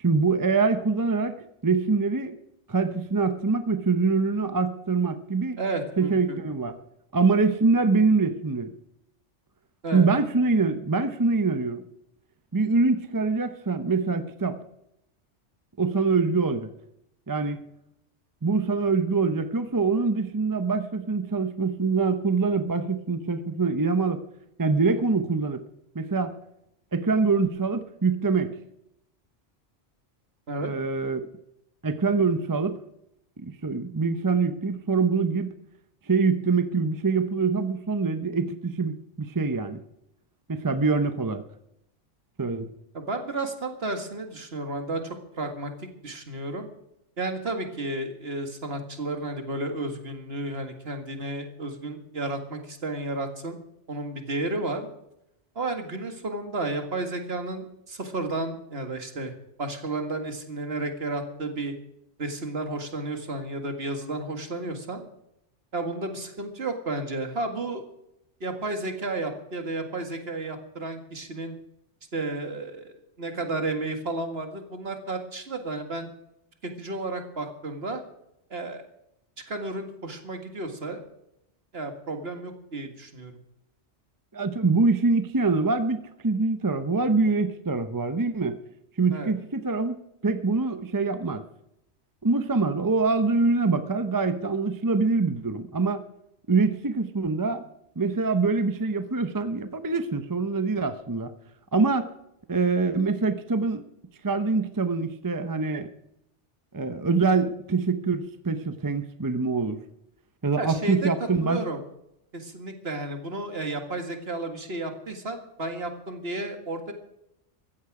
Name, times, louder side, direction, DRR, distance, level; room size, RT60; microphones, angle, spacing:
voice 1, 0.0-1.4 1.6-2.4 2.7-5.6 6.0-6.8 7.1-8.7 9.9-11.9 12.5-14.6 15.8-16.7 17.3-17.6 18.4-24.2 24.6-25.7 25.9-26.4 26.9-28.6 30.6-31.3 31.8-32.8 33.4-35.6 36.1-39.8 40.5-41.4 42.4-42.7 84.3-88.6 89.0-91.4 92.2-96.0 96.5-97.7 98.0-101.3 101.7-102.1 102.5-103.8 104.2-105.9 106.7-109.8 110.4-111.6, right 4 dB, 20° right, 10 dB, 0.7 m, -24 dB
voice 2, 5.6-6.4 9.8-10.1 30.5-30.7 42.9-46.7 47.2-53.6 53.9-54.9 55.6-59.3 59.6-61.7 62.2-65.1 65.7-67.8 68.4-71.6 72.1-76.1 76.6-78.0 78.5-78.8 79.4-81.0 81.7-83.3 89.1-89.3 110.6-111.8 112.3-116.9, right 2 dB, 55° right, 6 dB, 2.1 m, -32 dB
15.5 x 14.5 x 4.9 m, 0.81 s
omnidirectional pair, 1.2 m